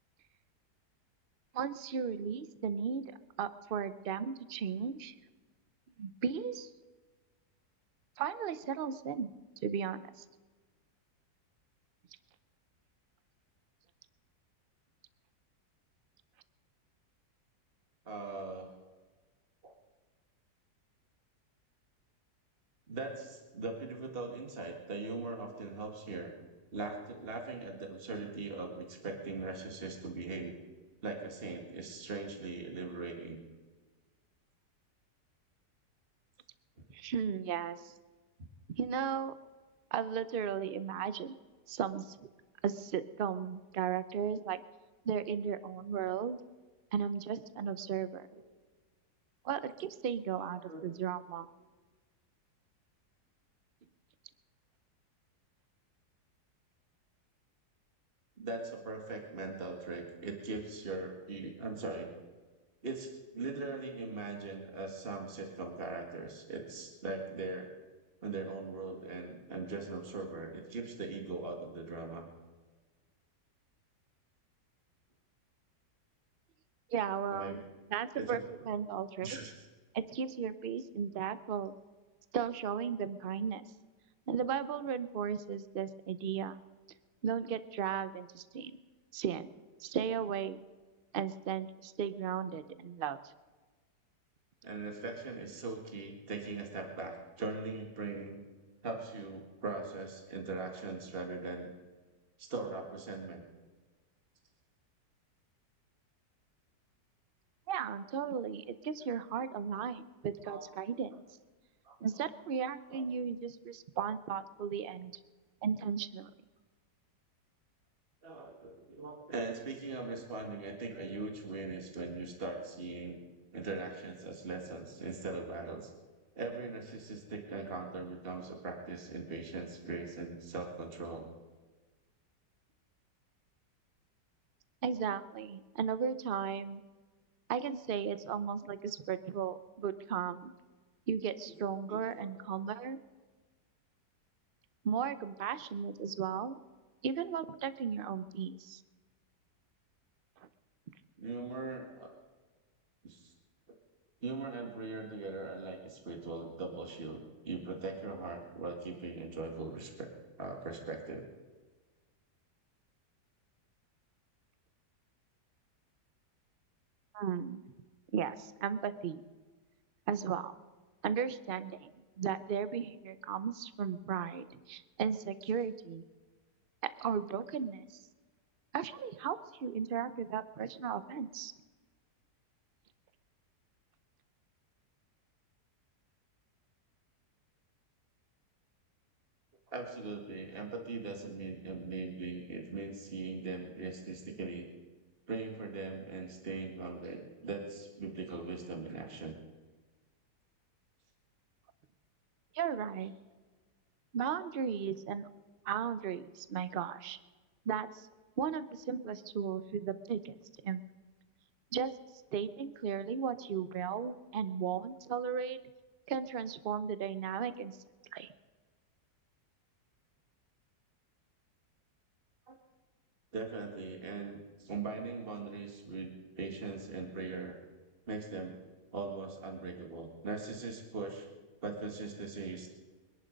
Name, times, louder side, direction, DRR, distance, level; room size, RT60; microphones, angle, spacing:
voice 1, 1.5-3.1 3.4-5.1 6.0-6.7 8.2-9.3 9.6-10.2 36.9-37.9 38.8-39.3 39.9-41.3 41.7-42.2 42.6-44.6 45.0-46.4 46.9-48.3 49.4-51.5 76.9-77.6 77.9-79.3 79.9-81.7 82.3-83.6 84.3-86.6 87.2-88.8 89.1-89.5 89.8-90.6 91.1-93.2 107.7-111.2 112.0-115.1 115.6-116.3 134.8-136.8 137.5-140.5 141.1-143.0 144.8-146.6 147.0-148.8 167.1-167.6 168.1-169.2 170.1-170.5 171.0-171.9 172.2-176.0 177.0-177.8 178.7-181.5 202.5-203.1 204.1-205.3 205.6-207.2 207.7-208.1 208.4-210.4 210.6-210.8 211.7-211.9 212.3-215.6 216.1-217.8 218.1-218.3, right 7 dB, 55° right, 14 dB, 0.6 m, -35 dB
voice 2, 18.1-18.7 19.6-19.7 22.9-26.3 26.7-30.6 31.0-33.4 48.3-48.4 50.4-51.0 58.4-62.1 62.8-67.7 68.2-72.3 77.3-77.6 78.2-78.4 79.2-79.7 94.6-98.4 98.8-101.7 102.4-103.4 110.4-110.6 111.8-112.3 112.9-113.0 118.2-123.2 123.5-125.9 126.4-131.3 141.6-142.3 151.2-152.1 153.0-153.3 154.2-160.1 160.4-161.2 189.7-194.7 195.3-199.4 222.5-222.6 223.3-227.6 228.1-228.5 228.9-231.3 231.6-232.7, right 3 dB, 35° right, 3 dB, 2.1 m, -40 dB
23.5 x 11.0 x 5.2 m, 1.3 s
omnidirectional pair, 1.9 m